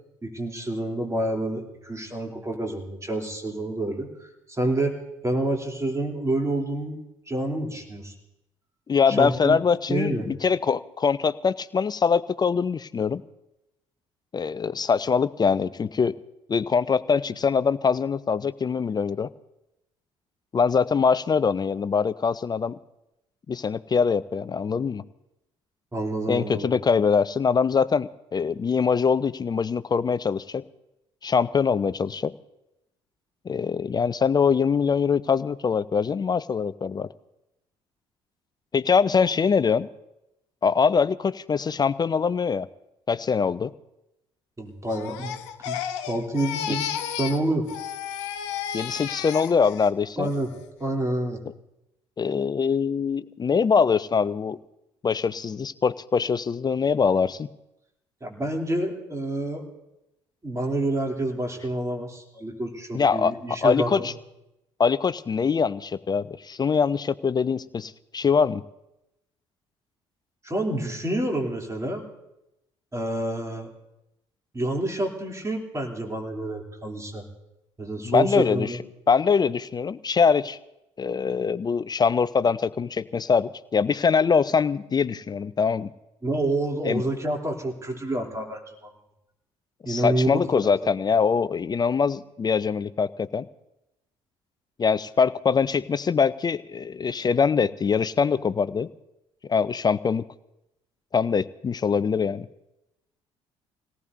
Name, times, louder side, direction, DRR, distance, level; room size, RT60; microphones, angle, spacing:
voice 1, 0.2-5.0 5.2-7.0 7.3-8.1 9.1-9.6 9.9-10.3 25.9-26.7 44.6-45.4 45.6-45.8 46.1-46.9 47.2-47.7 50.2-50.5 50.8-51.4 58.2-59.6 60.4-64.1 70.4-72.0 72.9-73.7 74.5-77.3 77.8-78.8 86.2-88.9 89.8-90.5 90.8-90.9, right 1 dB, 20° right, 1 dB, 3.1 m, -28 dB
voice 2, 8.9-13.2 14.3-16.2 16.5-19.3 20.5-22.8 23.5-25.0 26.3-30.6 31.2-32.3 33.5-37.1 38.7-39.9 40.6-42.7 43.1-43.7 46.7-46.8 48.7-50.3 52.2-54.6 55.0-57.5 62.9-64.1 64.8-68.6 78.0-78.8 79.1-80.6 81.0-85.9 86.8-87.0 89.8-93.5 94.8-98.9 99.5-100.3 101.1-102.5, left 6 dB, 25° left, 17 dB, 0.5 m, -23 dB
Crying sobbing, 44.9-47.4 47.7-49.9 50.3-50.7, left 9 dB, 75° left, 0.8 m, -33 dB
26.5 x 18.0 x 2.7 m, 0.89 s
figure-of-eight pair, 50°, 15 cm